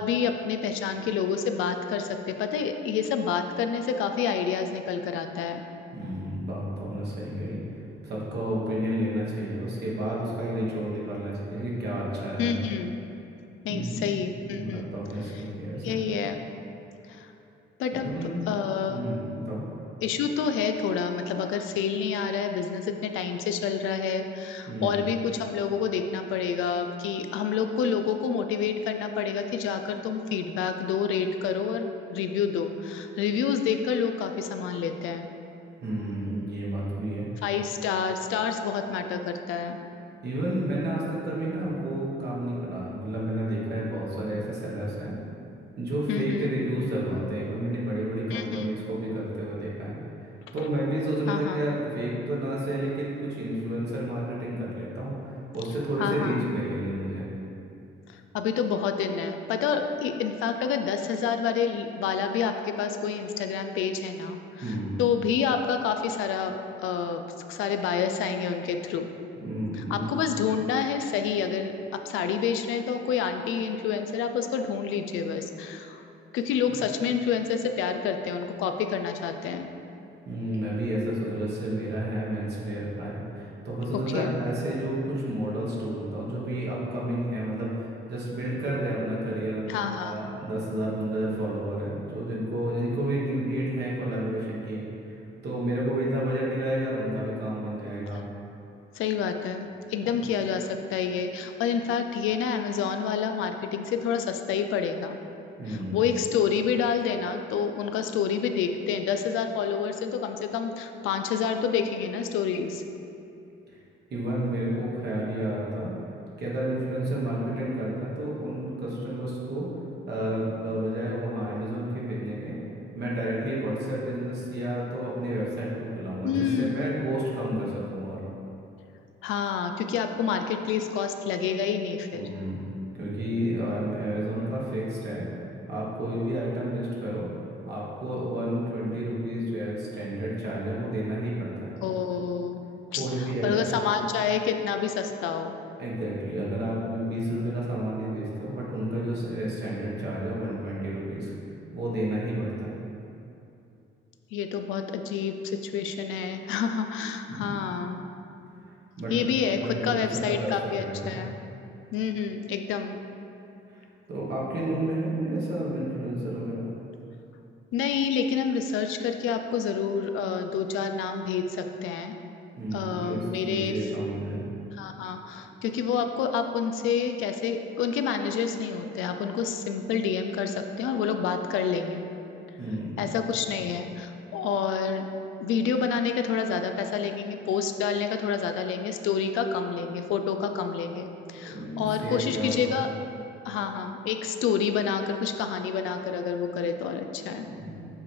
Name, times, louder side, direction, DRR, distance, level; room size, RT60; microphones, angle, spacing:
voice 1, 0.0-5.6 12.4-12.9 13.6-14.8 15.8-16.4 17.1-17.3 17.8-18.1 18.5-19.0 20.0-35.3 37.4-39.8 46.1-46.5 48.3-48.7 51.3-51.6 56.0-56.4 58.1-66.5 66.8-67.2 67.5-69.1 69.7-71.7 72.0-76.0 76.3-79.7 84.1-84.3 89.7-90.1 99.0-105.2 105.7-112.8 126.2-126.8 129.2-132.2 141.8-142.6 142.9-145.5 154.3-158.0 159.1-161.3 161.9-163.0 167.7-172.2 172.7-173.7 174.7-182.1 183.0-185.0 185.4-192.9 193.4-197.5, left 7 dB, 90° left, 6 dB, 0.4 m, -28 dB
voice 2, 5.9-7.6 8.0-12.6 13.7-14.0 14.6-16.0 17.9-18.5 18.9-19.7 24.7-25.0 35.8-37.4 40.2-45.1 45.8-50.0 50.2-57.3 64.6-64.9 69.4-70.1 76.7-76.8 80.2-89.6 90.0-98.2 105.6-106.0 114.1-115.9 116.4-119.7 120.1-122.6 122.9-128.2 132.1-132.6 132.9-135.3 135.7-137.3 137.7-141.7 143.0-143.6 145.8-151.3 151.7-152.7 157.3-157.6 159.0-161.2 163.7-166.7 172.6-174.4 182.6-183.0 190.8-191.0 191.3-192.7 197.3-197.8, right 1 dB, 55° right, -5 dB, 1.5 m, -31 dB
7.3 x 3.2 x 4.6 m, 2.7 s
cardioid pair, 90°, 20 cm